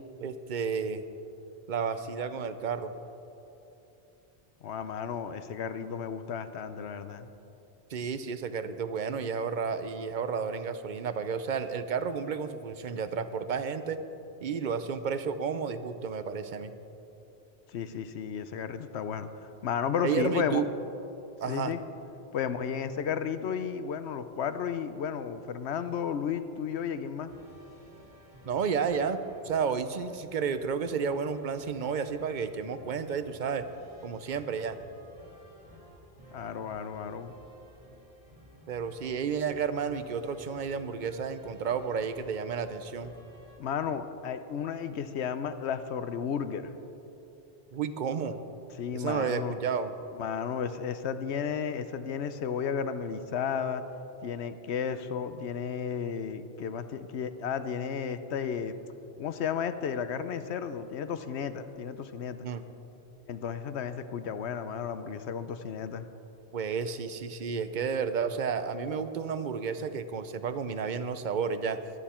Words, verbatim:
este, la vacila con el carro. Bueno, mano, ese carrito me gusta bastante, la verdad. Sí, sí, ese carrito es bueno y es, ahorra, y es ahorrador en gasolina. ¿Para qué? O sea, el, el carro cumple con su función, ya transporta gente y lo hace a un precio cómodo y justo, me parece a mí. Sí, sí, sí, ese carrito está bueno. Mano, pero Ey, sí, hermano, ¿y podemos. tú? Sí, sí. Ajá. Podemos ir en ese carrito y, bueno, los cuatro y, bueno, Fernando, Luis, tú y yo y a quién más. No, ya, ya. O sea, hoy sí, sí creo, creo que sería bueno un plan sin novia, así para que echemos cuenta y tú sabes, como siempre ya. Aro, aro, aro. Pero sí, ahí viene acá, hermano, y qué otra opción hay de hamburguesas has encontrado por ahí que te llame la atención. Mano, hay una ahí que se llama la Zorri Burger. Uy, ¿cómo? Sí, Esa no lo había mano. escuchado. Mano, es- esa tiene, esa tiene cebolla caramelizada, tiene queso, tiene, ¿qué más tiene? Tie- Ah, tiene este, ¿cómo se llama este? La carne de cerdo, tiene tocineta, tiene tocineta. Mm. Entonces esa también se escucha buena, mano, la hamburguesa con tocineta. Pues sí, sí, sí, es que de verdad, o sea, a mí me gusta una hamburguesa que co- sepa combinar bien los sabores, ya.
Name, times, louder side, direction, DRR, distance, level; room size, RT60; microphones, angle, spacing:
voice 1, 0.2-1.1 1.7-2.9 7.9-14.0 14.4-16.7 20.0-20.7 21.4-21.7 28.4-29.2 29.4-33.6 34.0-34.8 38.7-43.1 47.7-48.4 48.9-49.9 62.4-62.6 66.5-71.8, right 6 dB, 50° right, 11 dB, 0.7 m, -31 dB
voice 2, 4.6-7.3 17.7-19.3 19.6-20.6 21.5-21.8 22.3-27.3 36.3-37.3 43.6-46.8 48.8-49.6 50.2-53.8 54.2-58.8 59.2-62.5 63.3-66.1, left 7 dB, 75° left, 11 dB, 1.0 m, -33 dB
sound 1, 27.3-43.6, equal, 30° right, 1.8 m, -54 dB
22.5 x 9.3 x 4.4 m, 2.9 s
omnidirectional pair, 1.1 m